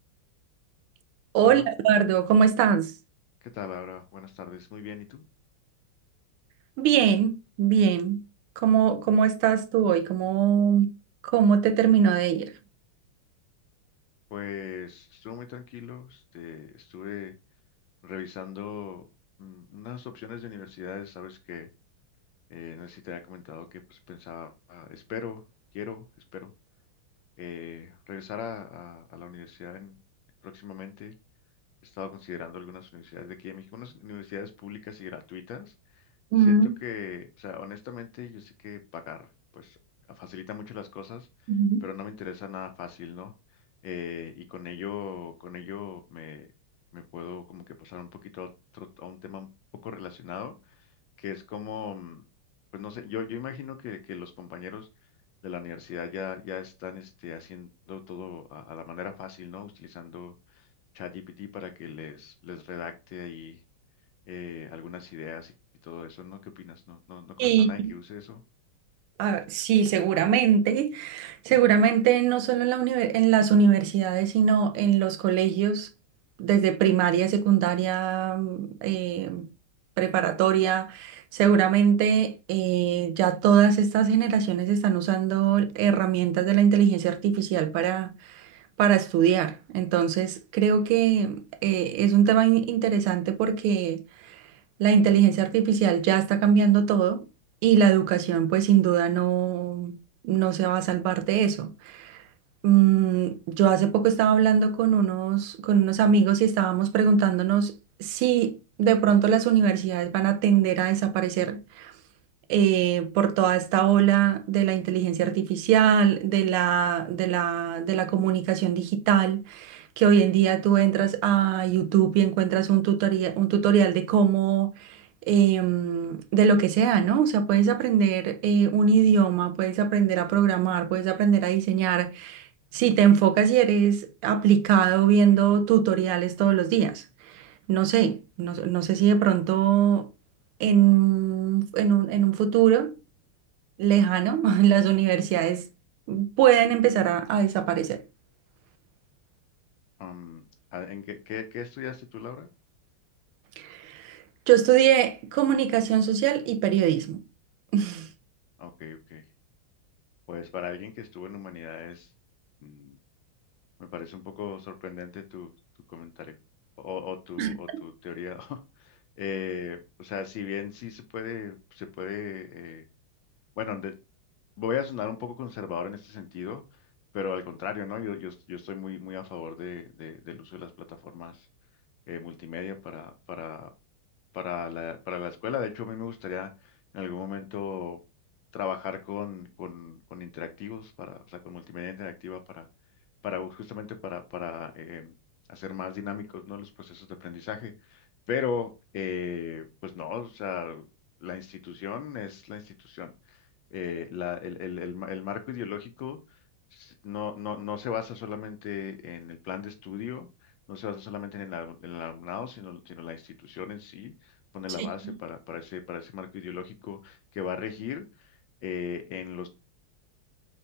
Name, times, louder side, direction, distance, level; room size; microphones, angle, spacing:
voice 1, 1.3-2.9 6.8-8.2 8.6-10.9 11.2-12.5 36.3-36.7 41.5-41.8 67.4-67.9 69.2-75.9 76.4-79.5 80.0-94.5 94.8-97.2 97.6-100.0 100.2-102.2 102.6-111.9 112.5-140.1 140.6-143.0 143.8-145.7 146.1-148.0 153.6-157.2 157.7-158.1 167.4-167.8 214.8-215.1, right 9 dB, 80° right, 1.4 m, -22 dB
voice 2, 3.5-5.2 14.3-17.3 18.0-19.0 19.4-21.7 22.5-25.4 25.7-26.0 26.3-26.5 27.4-29.9 30.4-31.1 31.8-35.7 36.5-39.3 39.5-39.8 40.1-41.3 41.8-43.3 43.8-46.5 46.9-48.5 48.7-49.5 49.8-50.5 51.2-52.2 52.7-54.9 55.4-60.7 60.9-63.6 64.3-65.5 65.8-68.4 150.0-150.5 150.7-152.5 158.6-159.2 160.3-162.1 162.6-163.0 163.8-165.5 165.9-166.4 166.8-172.8 173.6-173.9 174.6-176.6 177.1-181.5 182.1-183.7 184.3-188.0 188.5-192.7 193.2-195.2 195.5-200.9 201.2-203.4 203.7-206.2 206.7-218.3 218.6-219.5, left 8 dB, 75° left, 1.2 m, -38 dB
4.4 x 3.4 x 2.6 m
omnidirectional pair, 2.4 m